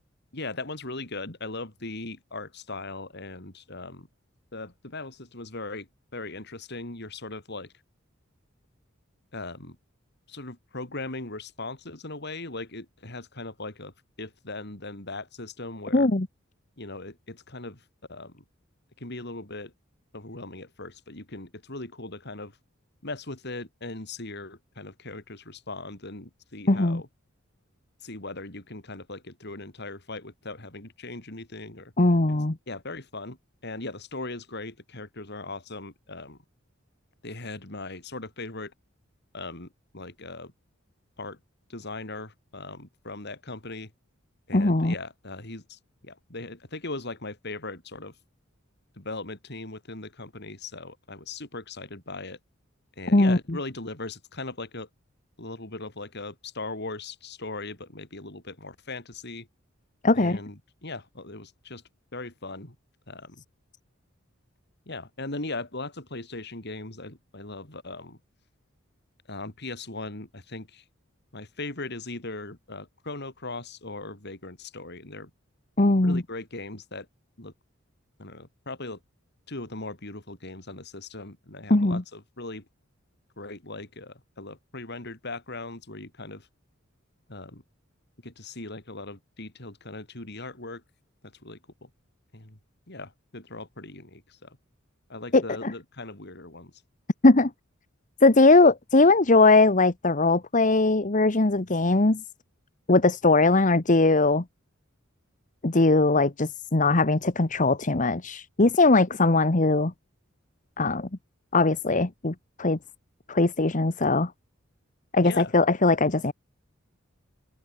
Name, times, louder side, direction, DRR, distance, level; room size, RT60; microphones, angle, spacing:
voice 1, 0.3-4.1 4.5-7.7 9.3-9.8 10.3-16.1 16.8-17.8 18.1-18.4 19.0-19.7 20.1-22.6 23.0-27.1 28.0-31.9 32.3-32.4 32.7-33.4 33.6-36.4 37.2-38.7 39.3-40.5 41.2-41.4 41.7-43.9 44.5-48.2 49.0-52.4 53.0-54.9 55.4-59.5 60.1-61.8 62.1-62.7 63.1-63.4 64.9-68.2 69.3-70.8 71.3-75.3 76.0-77.1 77.4-77.5 78.2-79.0 79.5-82.6 83.4-86.5 87.3-87.6 88.2-90.8 91.2-91.9 92.3-92.6 92.9-94.6 95.1-96.7 115.2-115.5, left 2 dB, 55° left, 4.6 m, -39 dB
voice 2, 15.9-16.3 26.7-27.0 32.0-32.6 44.5-44.9 53.1-53.4 60.0-60.4 75.8-76.2 81.7-82.0 95.3-95.7 97.2-97.5 98.2-102.2 102.9-104.4 105.6-109.9 110.8-111.1 111.5-112.8 113.3-114.3 115.1-116.3, left 2 dB, 40° left, 1.2 m, -20 dB
open air
head